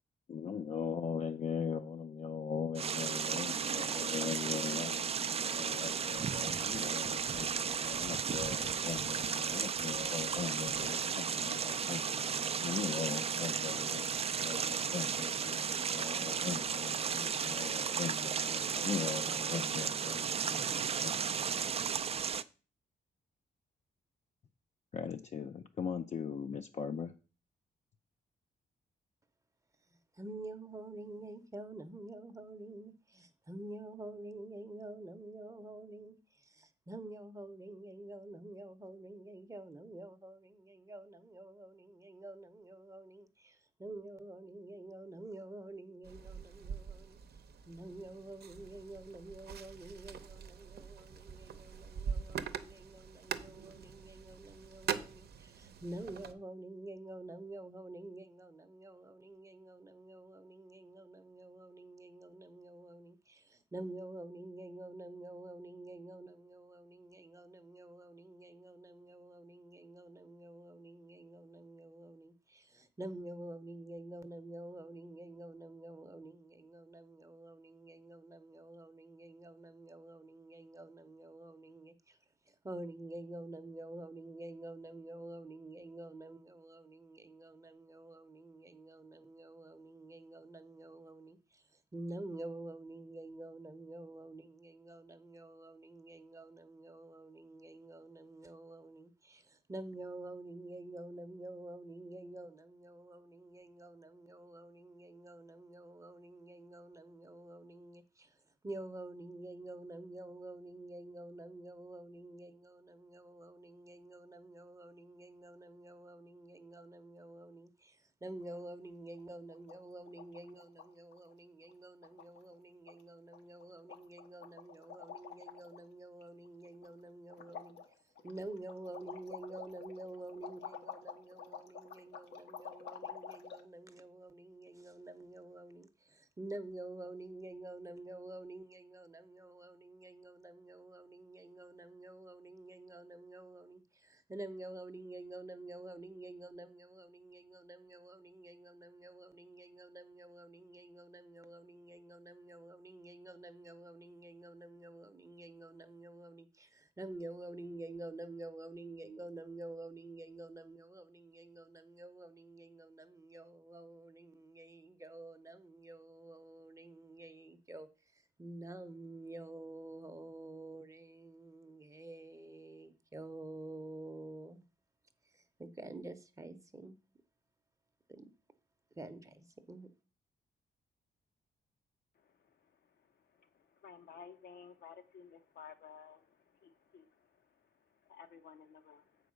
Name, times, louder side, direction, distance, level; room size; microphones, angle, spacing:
voice 1, 0.3-21.7 24.9-27.1, left 6 dB, 40° left, 0.5 m, -40 dB
sound 1, 2.8-22.4, right 7 dB, 35° right, 0.4 m, -34 dB
voice 2, 29.8-82.2 82.4-174.6 175.2-177.0 178.1-178.3 179.0-179.9, right 2 dB, 20° right, 0.8 m, -49 dB
sound 2, 46.0-56.3, right 7 dB, 70° right, 0.7 m, -43 dB
Bubbling beaker, 118.4-118.9 119.1-119.2 119.5-119.8 120.0-120.9 121.1-121.3 121.6-121.7 122.0-122.6 122.9-123.0 123.3-123.6 123.9-125.9 126.2-127.0 127.3-133.6, left 6 dB, 85° left, 1.1 m, -48 dB
voice 3, 182.1-189.3, left 7 dB, 70° left, 0.9 m, -56 dB
7.8 x 4.7 x 6.3 m
cardioid pair, 125°, 17 cm